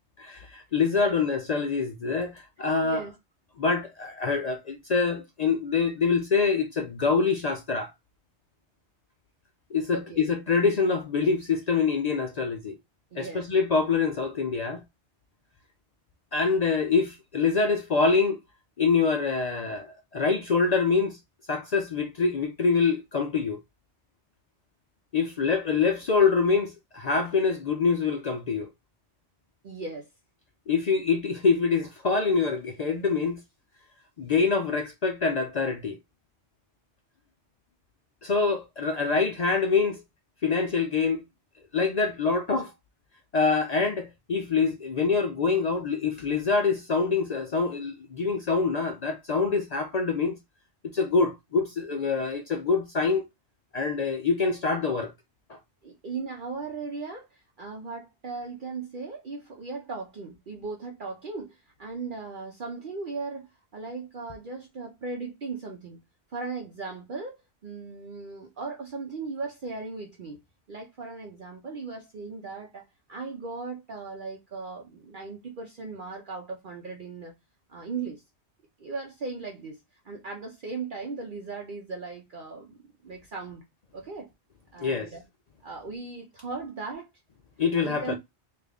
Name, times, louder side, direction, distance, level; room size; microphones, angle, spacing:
voice 1, 0.2-3.0 3.6-7.9 9.7-12.8 13.2-14.8 16.3-18.4 18.8-21.2 21.5-23.6 25.1-28.7 30.7-33.4 34.2-36.0 38.2-40.0 40.4-41.2 41.7-42.7 43.3-50.4 50.9-53.2 53.7-55.1 55.5-55.6 84.8-85.1 87.6-88.2, left 4 dB, 60° left, 0.4 m, -25 dB
voice 2, 2.8-3.1 9.9-10.3 13.1-13.5 29.6-30.1 55.8-66.0 66.3-70.4 70.7-77.3 77.7-78.2 78.8-79.8 80.0-82.8 83.0-83.6 83.9-84.3 84.7-85.2 85.6-87.1 87.8-88.2, right 4 dB, 55° right, 0.7 m, -37 dB
3.4 x 2.5 x 3.4 m
omnidirectional pair, 1.2 m